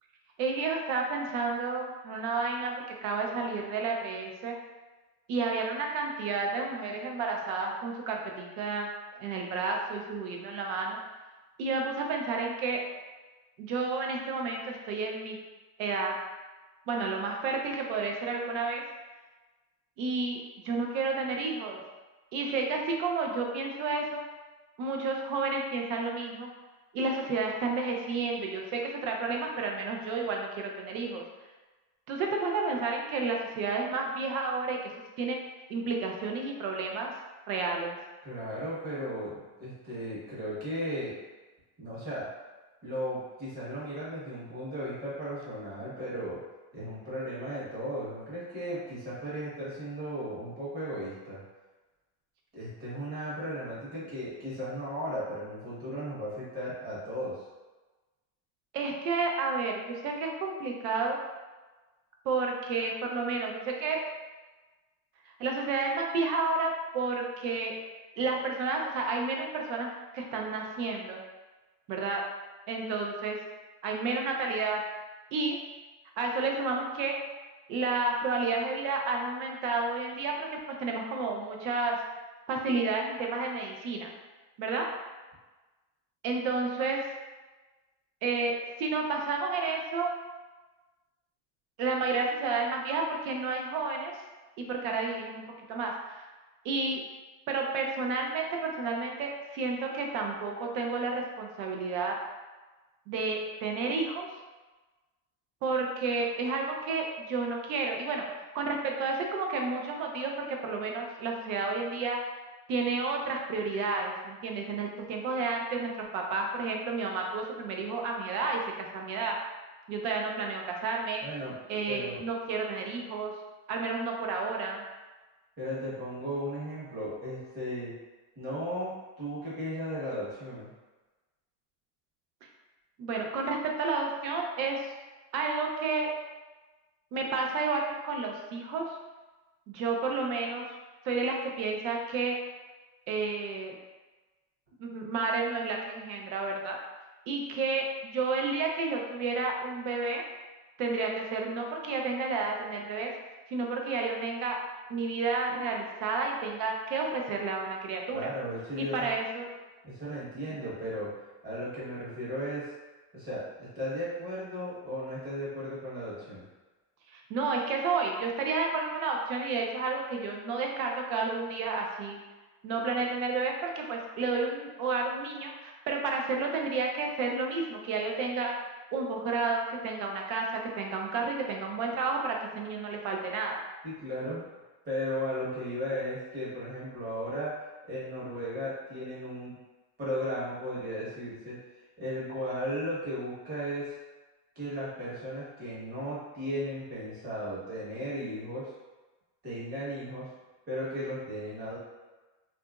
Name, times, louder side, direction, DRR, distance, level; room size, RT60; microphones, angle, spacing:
voice 1, 0.4-4.6 5.3-8.9 9.2-11.0 11.6-12.8 13.6-15.4 15.8-16.1 16.9-18.8 20.0-20.4 20.6-21.8 22.3-24.2 24.8-26.5 26.9-31.2 32.1-34.8 35.2-35.4 35.7-37.1 37.5-38.0 58.7-61.2 62.2-64.0 65.4-67.8 68.2-69.9 70.1-71.2 71.9-72.2 72.7-73.4 73.8-74.8 75.3-75.6 76.2-77.2 77.7-82.0 82.5-84.1 84.6-84.9 86.2-87.0 88.2-90.1 91.8-94.2 94.6-96.3 96.6-97.0 97.5-102.2 103.1-104.3 105.6-108.2 108.5-112.2 112.7-119.4 119.9-121.2 121.7-123.3 123.7-124.8 133.0-134.8 135.3-136.1 137.1-138.8 139.7-140.7 141.0-142.4 143.1-143.7 144.8-146.8 147.3-150.2 150.8-153.1 153.5-154.6 154.9-158.3 158.8-159.5 167.1-172.2 172.6-178.6 178.9-183.6, right 4 dB, 50° right, 1 dB, 0.5 m, -31 dB
voice 2, 38.2-41.1 41.8-42.3 42.8-46.4 46.7-51.4 52.5-57.4 121.2-121.6 121.9-122.2 125.6-127.9 128.4-130.7 158.1-159.1 159.8-161.1 161.4-162.7 163.1-166.4 183.8-184.4 184.8-187.5 187.9-189.6 190.0-191.6 192.0-194.0 194.6-198.7 199.4-200.3 200.7-201.8, equal, 25° right, -9 dB, 1.0 m, -35 dB
2.7 x 2.4 x 2.3 m, 1.2 s
cardioid pair, 160°, 38 cm